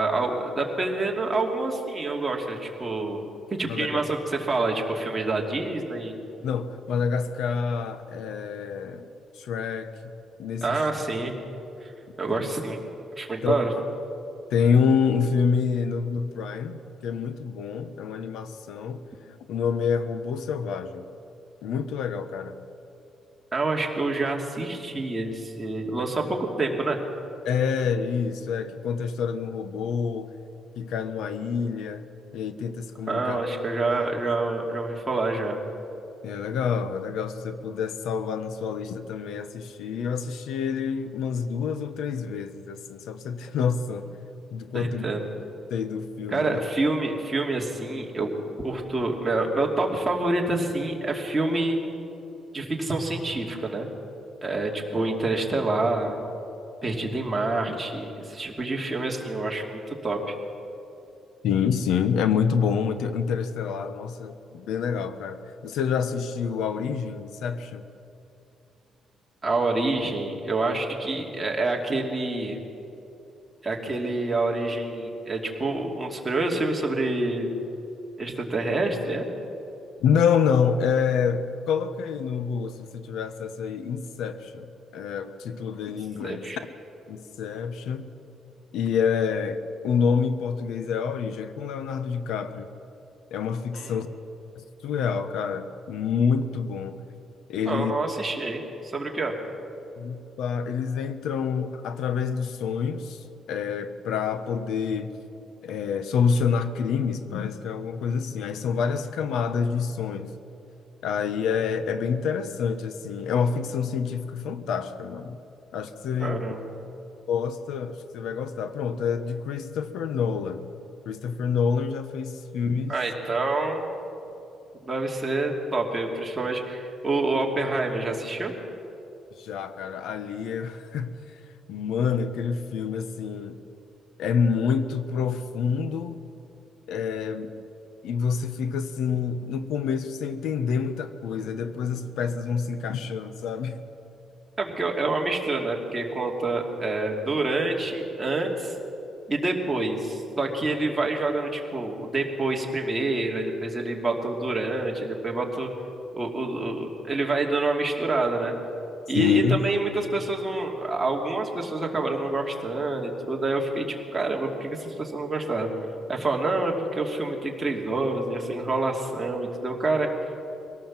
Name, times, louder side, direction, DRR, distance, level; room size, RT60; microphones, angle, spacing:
voice 1, 0.0-3.2 3.6-6.2 10.6-11.3 11.8-11.9 12.2-12.8 13.2-13.7 23.5-27.0 33.1-35.6 44.7-45.3 46.3-48.3 48.6-51.8 52.5-53.9 54.4-56.2 56.8-60.3 69.4-72.6 73.6-77.5 78.2-79.3 86.2-86.6 93.7-94.0 97.6-99.3 116.2-116.7 122.9-124.0 124.8-128.5 144.6-148.7 149.3-155.7 156.1-158.5 159.1-165.7 166.1-170.1, right 2 dB, 15° right, 0 dB, 2.7 m, -27 dB
voice 2, 3.7-4.0 6.4-9.1 9.4-9.9 10.4-10.8 12.3-12.4 13.4-13.5 14.5-19.0 19.5-21.1 21.6-22.6 27.4-30.3 30.8-32.0 32.3-33.4 33.9-34.1 36.2-44.1 44.5-45.0 45.7-46.6 61.4-67.8 80.0-86.5 87.1-88.1 88.7-89.6 89.8-92.7 93.3-94.1 94.6-97.0 97.5-97.9 100.0-105.1 105.6-110.3 111.0-115.4 115.7-116.5 117.3-120.7 121.1-123.0 129.4-131.2 131.7-133.6 134.2-136.2 136.9-137.5 138.0-143.8 159.1-159.6, left 6 dB, 85° left, 11 dB, 1.2 m, -27 dB
23.5 x 17.5 x 7.5 m, 2.9 s
cardioid pair, 160°, 0 cm